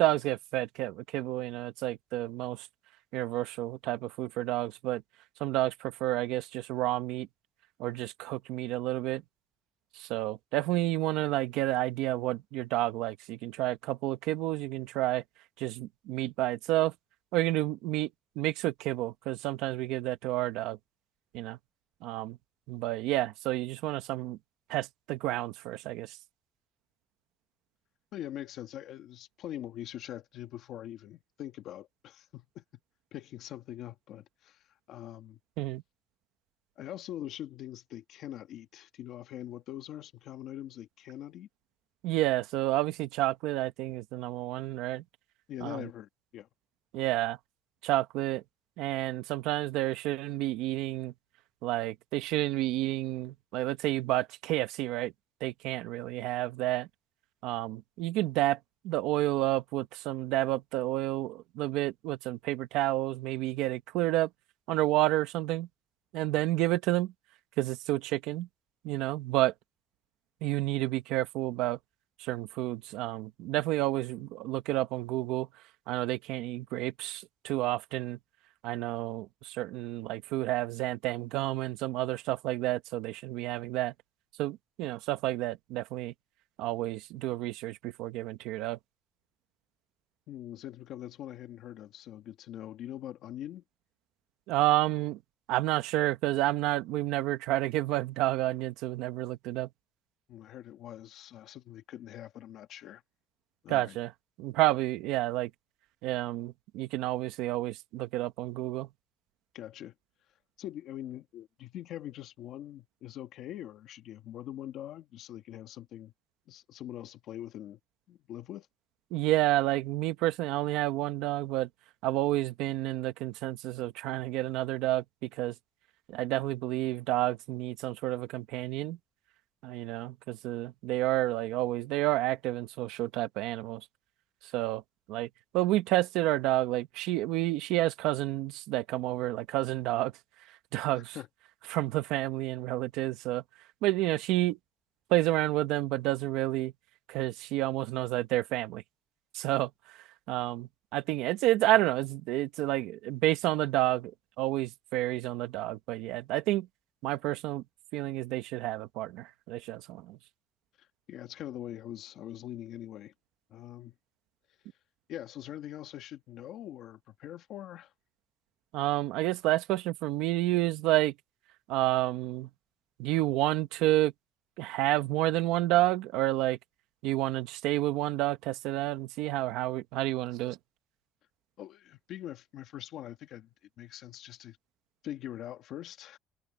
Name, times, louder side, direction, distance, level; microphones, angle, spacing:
voice 1, 0.0-2.7 3.1-5.0 5.4-7.3 7.8-9.2 9.9-15.2 15.6-16.9 17.3-18.1 18.3-20.8 21.3-21.6 22.0-22.4 22.7-24.4 24.7-26.2 35.6-35.8 42.0-45.0 45.6-45.9 46.9-47.4 47.8-48.4 48.8-51.1 51.6-55.1 55.4-56.9 57.4-58.6 58.8-64.3 64.7-65.7 66.1-67.1 67.6-68.5 68.8-69.5 70.4-71.8 72.2-75.5 75.9-78.2 78.6-83.9 84.4-86.1 86.6-88.8 94.5-95.2 95.5-99.7 103.7-104.1 104.4-105.5 106.0-108.9 119.1-121.7 122.0-125.5 126.1-129.0 129.6-133.8 134.4-134.8 135.1-140.1 140.7-141.2 141.7-143.4 143.8-144.6 145.1-146.7 147.1-148.8 149.3-154.1 154.4-156.7 157.0-157.6 157.9-160.2 168.7-171.1 171.7-172.5 173.0-174.1 174.6-176.6 177.0-180.6, right 16 dB, 80° right, 1.4 m, -30 dB
voice 2, 28.1-32.6 33.1-35.4 36.8-41.5 45.5-46.5 90.3-93.6 100.3-103.0 103.6-104.0 109.5-109.9 110.6-116.1 116.5-117.8 118.1-118.7 141.1-141.3 161.1-163.1 163.5-164.0 165.1-167.9 181.6-183.5 183.8-184.6 185.0-186.2, left 12 dB, 55° left, 2.0 m, -43 dB
cardioid pair, 175°, 0 cm